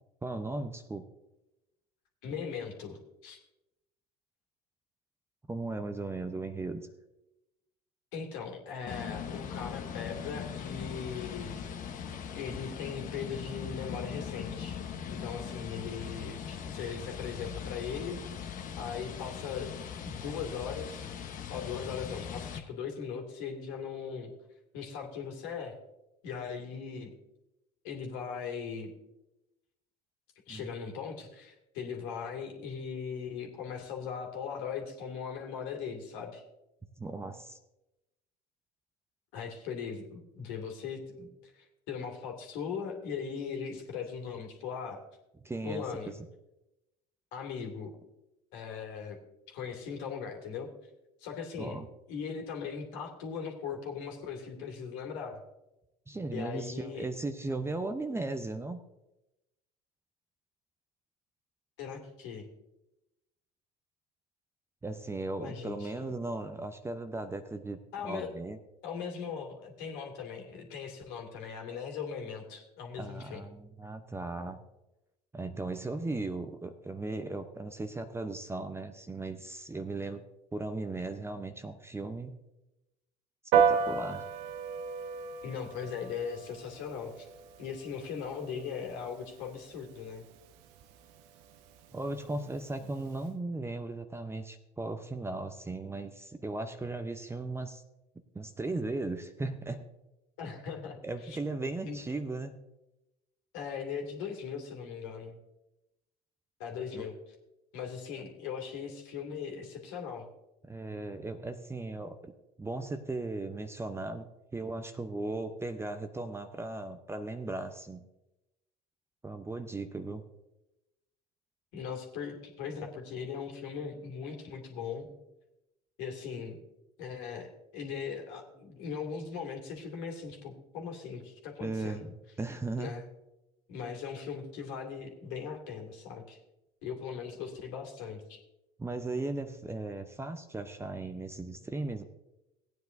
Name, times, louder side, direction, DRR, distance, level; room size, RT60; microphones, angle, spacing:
voice 1, 0.2-1.0 5.5-6.8 30.5-30.7 37.0-37.6 45.4-45.9 51.6-51.9 56.1-58.8 64.8-68.6 73.0-74.6 75.3-80.2 80.5-82.4 83.5-84.2 91.9-97.8 98.3-99.8 101.0-102.6 106.9-107.0 110.6-112.3 112.6-114.3 114.5-118.1 119.2-120.2 131.6-132.9 138.8-142.0, right 2 dB, 10° right, 9 dB, 0.8 m, -37 dB
voice 2, 2.2-3.4 8.1-11.5 12.3-14.8 15.1-18.2 18.8-19.8 20.0-21.1 21.5-24.3 24.7-25.8 26.2-27.1 27.8-28.9 30.5-36.4 39.3-45.0 45.6-46.1 47.3-47.9 48.5-49.2 49.5-50.7 51.2-51.8 52.1-55.4 56.3-57.1 61.8-62.5 65.4-66.1 67.9-68.3 68.8-73.5 85.4-87.3 87.6-90.3 100.4-101.0 101.2-101.4 101.8-102.0 103.5-105.4 106.6-107.4 107.7-110.3 121.7-125.1 126.0-126.6 127.0-132.0 132.8-133.1 133.7-136.4 136.8-138.4, left 6 dB, 60° left, 2 dB, 2.3 m, -39 dB
sound 1, 8.9-22.6, left 7 dB, 40° left, 1.1 m, -40 dB
Piano, 83.5-93.3, right 7 dB, 60° right, 0.7 m, -34 dB
17.5 x 9.4 x 2.7 m, 0.94 s
hypercardioid pair, 70°, 21 cm